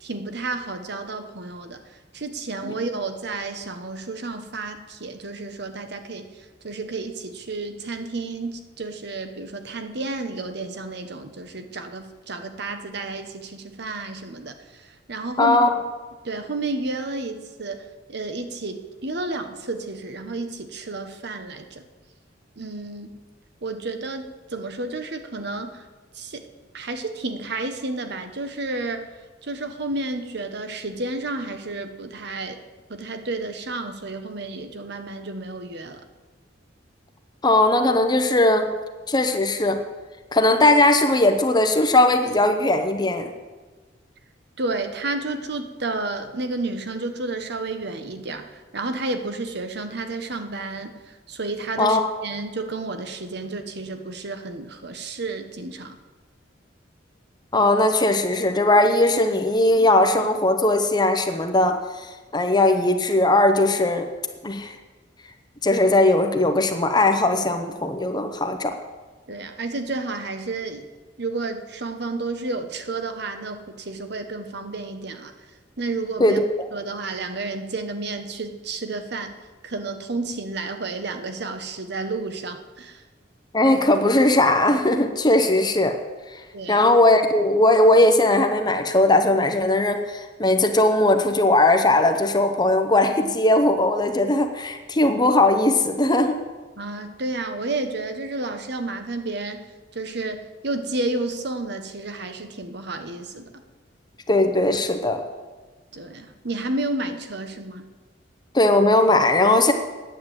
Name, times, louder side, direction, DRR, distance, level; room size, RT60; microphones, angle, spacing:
voice 1, 0.0-15.6 16.2-21.8 22.6-23.1 23.6-25.9 26.1-26.5 26.7-29.1 29.4-32.6 32.9-36.0 44.6-56.0 69.3-70.9 71.2-75.3 75.8-76.4 76.7-79.3 79.6-83.0 86.5-86.9 96.8-99.6 99.9-103.5 105.9-107.9, right 2 dB, 65° right, 7 dB, 1.1 m, -31 dB
voice 2, 15.4-15.8 37.4-38.7 39.1-39.8 40.3-43.3 51.8-52.1 57.5-64.1 64.4-64.8 65.6-68.7 76.2-76.7 83.5-85.9 86.3-86.4 86.7-96.4 104.3-105.2 108.5-109.7, left 2 dB, 25° left, 5 dB, 0.8 m, -19 dB
9.7 x 9.1 x 8.0 m, 1.3 s
head